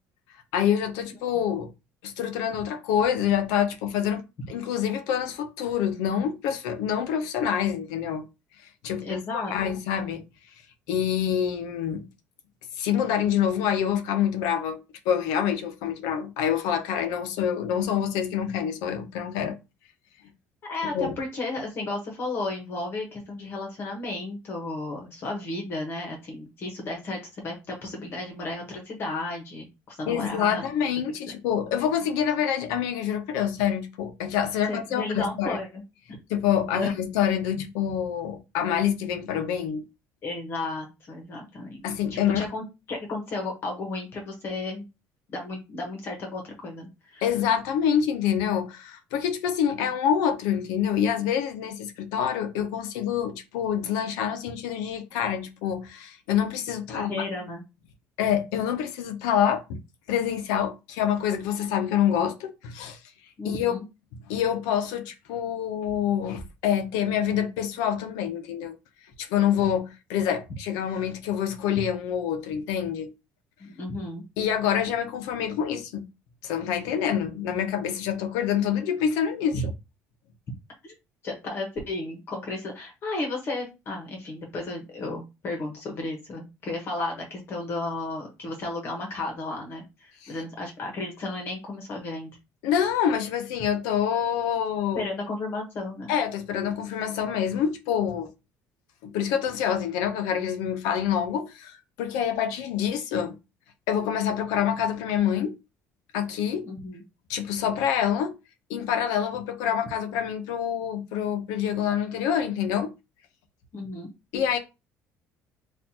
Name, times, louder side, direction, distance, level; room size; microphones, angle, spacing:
voice 1, 0.5-1.7 2.0-4.2 4.5-8.3 8.8-10.2 10.9-12.1 12.8-19.6 20.9-21.1 30.1-35.6 36.3-39.9 41.8-42.4 47.2-57.2 58.2-59.8 60.1-63.0 63.4-63.8 64.2-68.8 69.2-73.1 74.4-76.0 76.4-79.6 90.2-90.3 92.6-95.0 96.1-98.3 99.0-103.4 103.9-105.6 106.1-106.7 107.3-108.3 108.7-112.9 114.3-114.6, left 9 dB, 90° left, 0.7 m, -26 dB
voice 2, 9.0-9.5 20.7-30.7 34.7-35.8 36.7-36.9 40.2-41.8 42.1-44.8 45.3-47.2 56.9-57.6 63.4-63.8 73.6-74.2 79.5-79.7 80.8-80.9 81.2-92.3 94.9-96.1 106.6-107.0 113.7-114.1, left 2 dB, 40° left, 1.1 m, -33 dB
4.2 x 2.5 x 2.8 m
cardioid pair, 140°, 6 cm